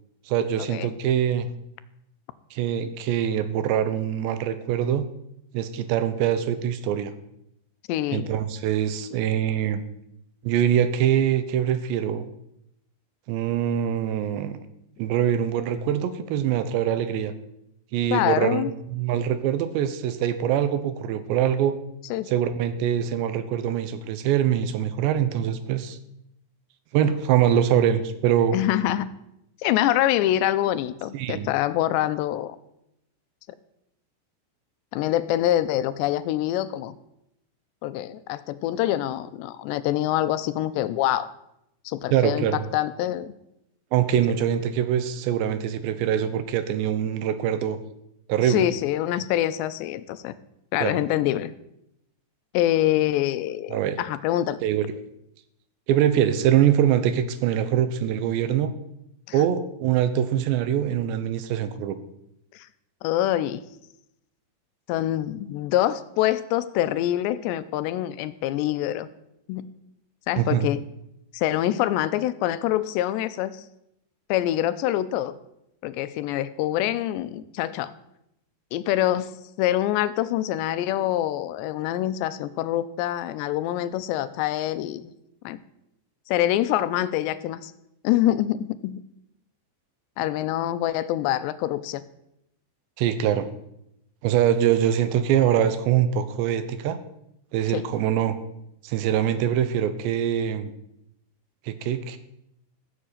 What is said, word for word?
O sea, yo siento Ok. que, que, que borrar un mal recuerdo es quitar un pedazo de tu historia. Sí, Entonces, eh, yo diría que, que prefiero mm, revivir un buen recuerdo que pues me va a traer alegría. Y borrar claro, un mal recuerdo, pues está ahí por algo, ocurrió por algo. sí, Seguramente ese mal recuerdo me hizo crecer, me hizo mejorar. Entonces, pues, bueno, jamás lo sabremos. Pero sí, mejor revivir algo bonito que sí, estar borrando. Sí. También depende de, de lo que hayas vivido, como, porque a este punto yo no, no, no he tenido algo así como que, wow, súper claro, feo, claro. impactante. Aunque hay mucha gente que pues seguramente sí prefiera eso porque ha tenido un recuerdo Sí, terrible. sí, una experiencia así, entonces, claro, es Claro. entendible. A Eh, ajá, ver, te pregúntame. digo yo. ¿Qué prefieres? ¿Ser un informante que expone la corrupción del gobierno o un alto funcionario en una administración corrupta? Uy, son dos puestos terribles que me ponen en peligro. ¿Sabes? Porque ser un informante que expone corrupción, eso es peligro absoluto. Porque si me descubren, chao, chao. Y pero ser un alto funcionario en una administración corrupta, en algún momento se va a caer y, bueno, seré el informante, ya que más. Al menos voy a tumbar la corrupción. Sí, claro. O sea, yo, yo siento que ahora es como un poco de ética, es decir, Sí. cómo no. Sinceramente prefiero que, que, que, que-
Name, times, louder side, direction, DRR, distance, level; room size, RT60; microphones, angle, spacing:
voice 1, 0.3-1.5 2.5-5.0 5.5-7.1 8.1-9.8 10.4-12.3 13.3-14.6 15.0-17.3 17.9-21.8 22.3-26.0 26.9-28.6 31.1-31.5 42.1-42.6 43.9-47.8 48.3-48.7 50.8-51.0 53.7-54.0 54.6-54.9 55.9-58.7 59.3-62.0 70.4-70.7 93.0-93.5 94.2-97.0 97.5-98.4 98.8-100.7 101.7-102.2, right 10 dB, 90° right, 12 dB, 3.3 m, -23 dB
voice 2, 7.9-8.3 18.1-18.7 22.1-22.3 27.0-27.1 28.5-29.1 29.6-32.6 34.9-36.9 37.8-41.3 41.9-42.5 42.7-43.3 48.4-50.3 50.7-51.5 52.5-54.6 59.3-59.4 62.5-62.7 63.0-63.6 64.9-69.1 69.5-69.7 70.3-70.8 71.3-73.6 74.3-75.3 75.8-77.9 78.7-85.1 85.4-85.6 86.3-87.7 88.0-89.0 90.2-92.0 97.7-97.8, left 13 dB, 90° left, 14 dB, 3.0 m, -25 dB
15.0 x 7.4 x 8.8 m, 0.81 s
omnidirectional pair, 4.9 m